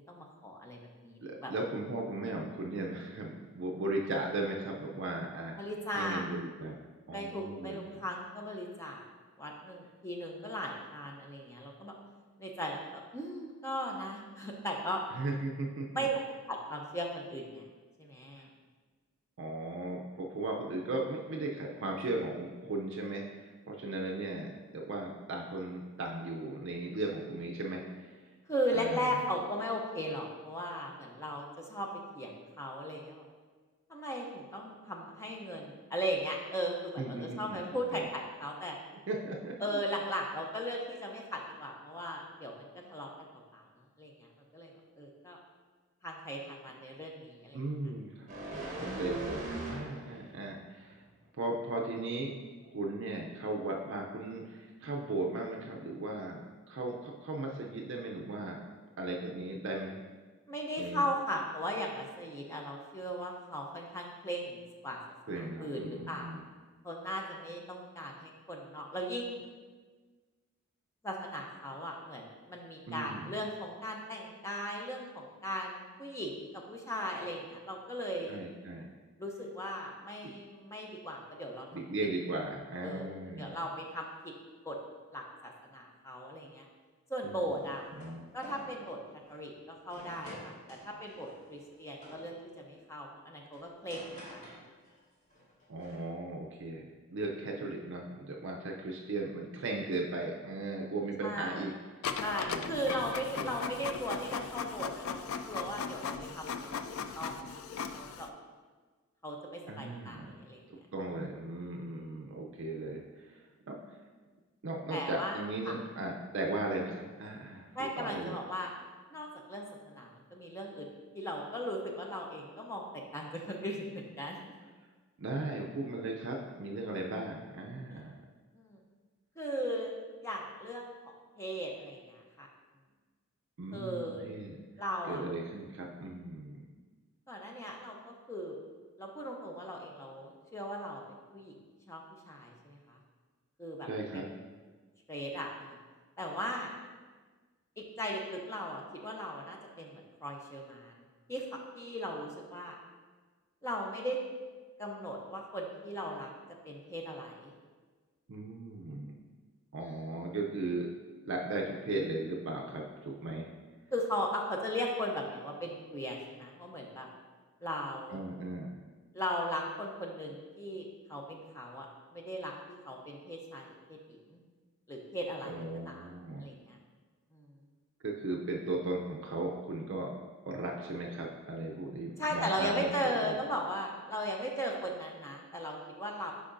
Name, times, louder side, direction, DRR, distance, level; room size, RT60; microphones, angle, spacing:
voice 1, 0.1-1.5 5.6-6.2 7.1-9.0 9.4-11.9 12.4-15.0 15.9-16.2 16.5-17.6 18.0-18.5 28.5-33.3 33.9-38.8 39.6-43.1 43.5-43.7 44.0-44.3 44.5-44.7 45.0-45.4 46.0-47.6 60.5-65.0 65.3-66.3 66.8-69.4 71.0-78.4 79.2-81.9 82.8-84.3 84.6-84.8 85.1-86.6 87.1-87.8 88.3-94.6 101.2-101.7 102.2-107.5 107.9-108.3 109.2-110.6 114.9-115.4 115.7-115.8 117.7-118.7 119.1-120.9 121.1-124.5 128.5-128.8 129.4-129.9 130.2-132.5 133.7-134.2 134.8-135.2 137.3-138.6 139.0-141.0 141.3-141.6 141.9-143.0 143.6-143.9 144.1-144.2 145.1-145.8 146.2-146.7 147.8-150.9 151.3-152.8 153.6-154.2 154.8-156.3 156.6-157.5 159.8-160.0 163.9-167.1 167.6-168.2 169.1-171.9 172.1-172.5 172.8-174.4 174.9-176.1 176.4-176.8 177.3-177.5 182.2-186.3, equal, 15° left, 0 dB, 0.6 m, -38 dB
voice 2, 1.2-5.6 6.0-6.8 7.1-8.0 15.1-16.1 19.4-28.1 28.7-29.1 37.0-37.6 37.9-38.1 39.1-39.8 47.5-48.3 48.5-51.0 51.4-52.3 52.6-56.4 56.7-58.6 59.0-60.0 60.8-61.1 65.3-66.4 72.9-73.3 78.3-79.0 81.7-83.6 87.2-87.6 88.0-88.2 95.7-101.7 102.5-102.8 103.4-103.5 109.7-110.4 110.7-113.8 114.6-118.4 125.2-128.2 133.6-134.6 135.1-136.6 143.8-144.3 158.3-159.1 159.7-160.9 161.3-163.5 168.1-168.7 175.4-176.5 178.0-180.1 180.5-182.9 183.2-183.4, right 2 dB, 60° right, 0 dB, 0.5 m, -37 dB
sound 1, 48.3-50.3 50.8-50.9, right 2 dB, 40° right, 1.1 m, -39 dB
sound 2, 87.5-88.2 88.4-88.7 89.3-89.4 89.9-92.3 93.5-95.0 95.3-96.0, equal, 35° left, 2.0 m, -51 dB
Printer, 102.0-108.3, left 6 dB, 80° left, 0.4 m, -38 dB
8.3 x 5.1 x 2.5 m, 1.4 s
head